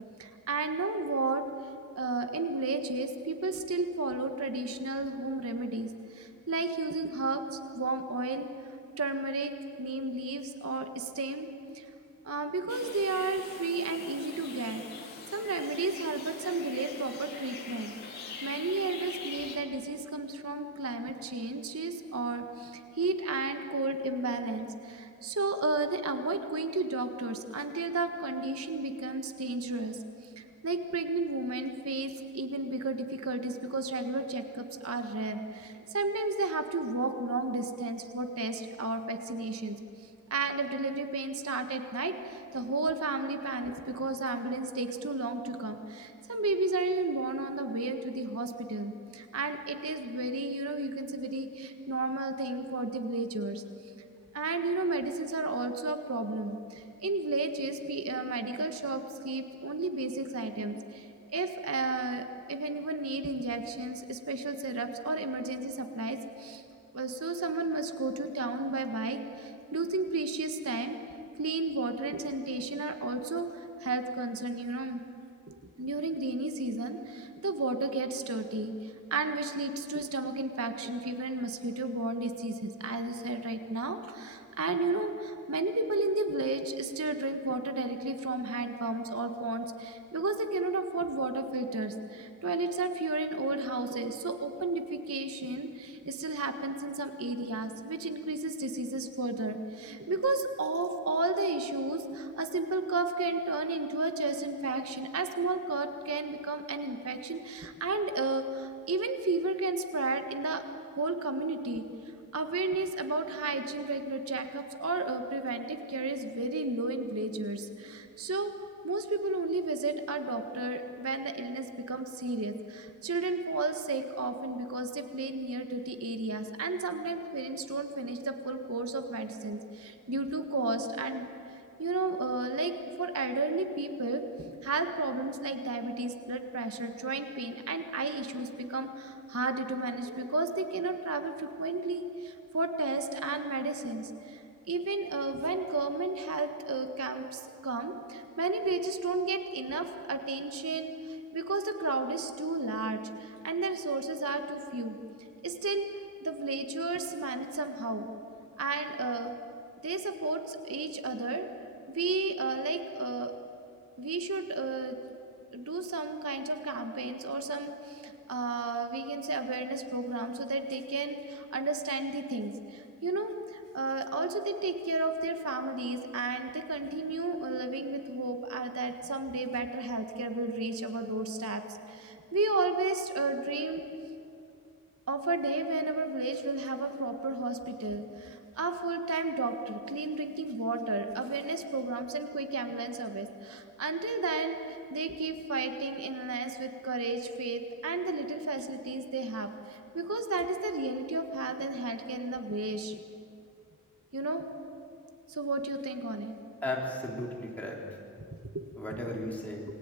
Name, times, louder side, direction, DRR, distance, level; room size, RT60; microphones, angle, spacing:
voice 1, 0.2-1.4 2.0-8.5 9.0-9.5 9.8-11.5 11.7-11.8 12.2-14.8 15.3-30.0 30.4-39.8 40.3-53.6 54.3-62.2 62.5-66.6 66.9-71.0 71.4-75.0 75.5-110.6 111.0-111.8 112.3-118.5 118.8-131.3 131.8-144.4 144.7-155.0 155.4-155.9 156.2-158.1 158.6-159.3 159.8-161.5 161.9-163.3 164.0-165.0 165.5-183.8 185.1-203.0 204.1-204.4 205.3-206.3 208.5-208.6, right 3 dB, 70° right, 7 dB, 1.6 m, -33 dB
sound 1, 12.7-19.6, left 5 dB, 45° left, 3.2 m, -44 dB
voice 2, 206.6-208.0 208.8-209.6, left 1 dB, 5° left, -2 dB, 3.7 m, -35 dB
28.5 x 20.5 x 9.2 m, 2.5 s
head